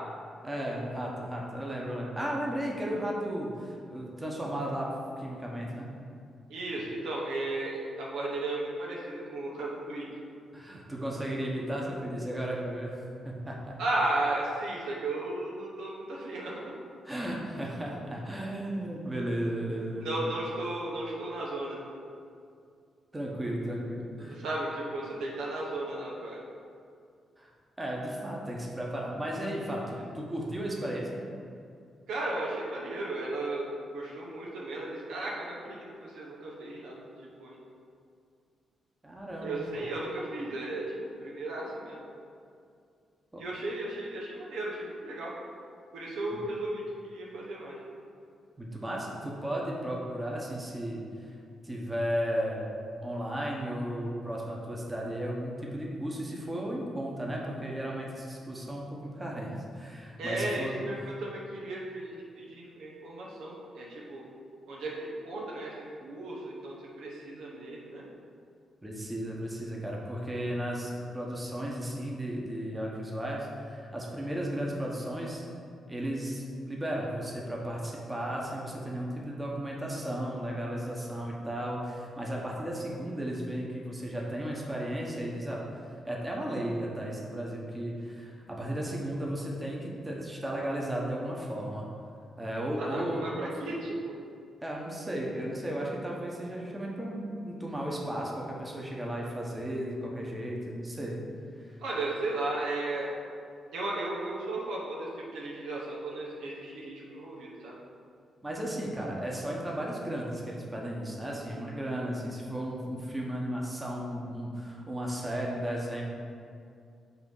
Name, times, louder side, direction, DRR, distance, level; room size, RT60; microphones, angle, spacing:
voice 1, 0.4-5.9 10.5-12.9 13.2-13.7 17.1-20.3 23.1-24.4 27.4-27.5 27.8-31.2 39.0-39.9 43.3-43.4 48.6-51.3 51.6-52.7 53.0-60.7 68.8-75.4 75.9-85.6 86.0-91.9 92.4-93.3 94.6-101.2 108.4-116.0, right 1 dB, 15° right, -3 dB, 1.1 m, -34 dB
voice 2, 6.5-10.1 13.8-16.6 20.0-21.8 24.3-26.4 32.1-33.7 33.9-37.6 39.4-42.0 43.4-45.3 45.9-47.8 60.2-64.2 64.7-68.1 92.7-94.1 101.8-103.1 103.7-107.8, right 2 dB, 90° right, -4 dB, 1.1 m, -35 dB
5.8 x 2.9 x 5.5 m, 2.4 s
cardioid pair, 80°, 0 cm